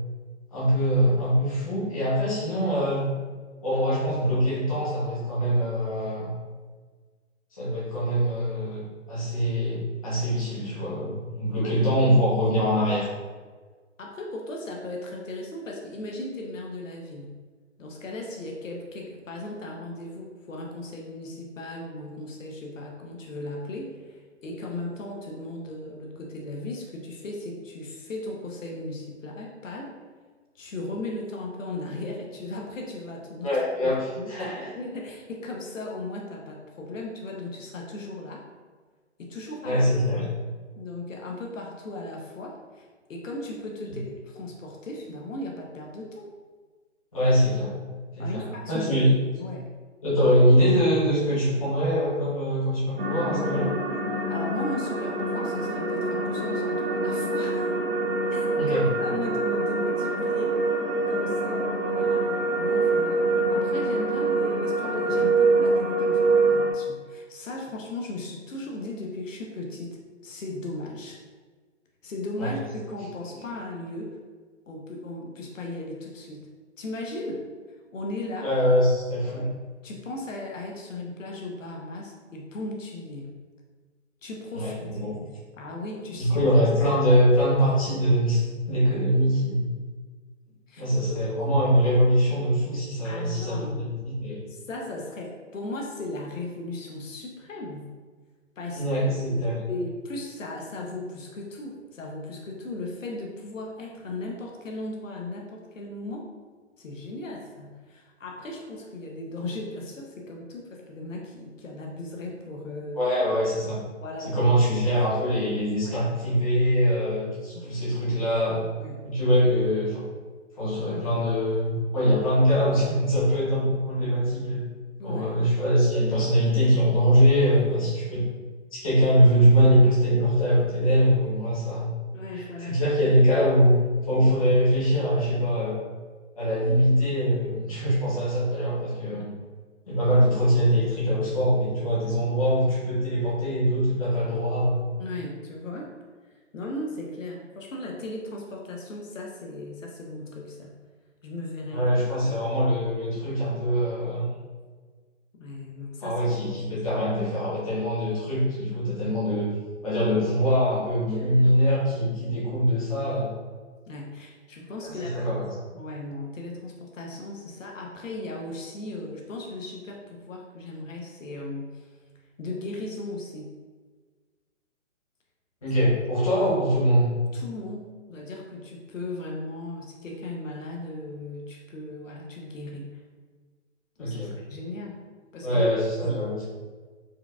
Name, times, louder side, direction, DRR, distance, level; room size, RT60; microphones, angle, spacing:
voice 1, 0.5-3.1 3.6-6.3 7.6-13.1 33.4-34.7 39.6-40.2 47.1-47.7 48.1-48.4 48.7-49.1 50.0-53.7 58.6-58.9 72.4-72.5 78.4-79.4 84.5-85.2 86.1-88.4 88.7-89.7 90.8-94.4 98.7-99.6 113.0-113.8 114.3-118.6 119.0-120.0 120.5-124.6 125.0-128.3 128.7-131.9 132.3-133.8 134.0-135.8 136.4-139.3 139.9-144.9 151.7-154.3 156.0-159.5 159.8-163.3 164.8-165.5 175.6-177.1 184.0-184.4 185.4-186.4, equal, 25° left, -9 dB, 1.1 m, -23 dB
voice 2, 14.0-17.4 17.8-29.9 30.5-33.5 33.8-38.4 39.2-39.8 40.8-46.3 48.2-48.9 49.4-49.7 54.3-57.7 58.3-60.6 61.1-70.0 70.2-71.2 72.0-74.2 74.7-76.5 76.8-77.4 77.9-78.5 79.3-79.5 79.8-83.3 84.2-85.0 85.5-86.4 90.7-91.2 93.0-93.9 94.5-97.9 98.6-106.3 106.8-113.0 114.0-114.5 115.8-116.0 117.6-117.7 118.8-119.0 125.0-125.3 132.1-132.8 139.1-139.3 145.0-145.9 146.5-150.7 151.2-152.5 155.3-156.3 161.1-161.6 163.9-165.3 165.7-172.0 172.4-173.5 175.8-175.9 176.4-176.5 177.3-183.0 184.0-185.0 185.3-185.6 186.0-186.2, left 2 dB, 80° left, 0 dB, 0.9 m, -37 dB
sound 1, 53.0-66.7, right 2 dB, 50° right, 0.7 m, -25 dB
4.5 x 3.5 x 2.4 m, 1.5 s
hypercardioid pair, 180°, 38 cm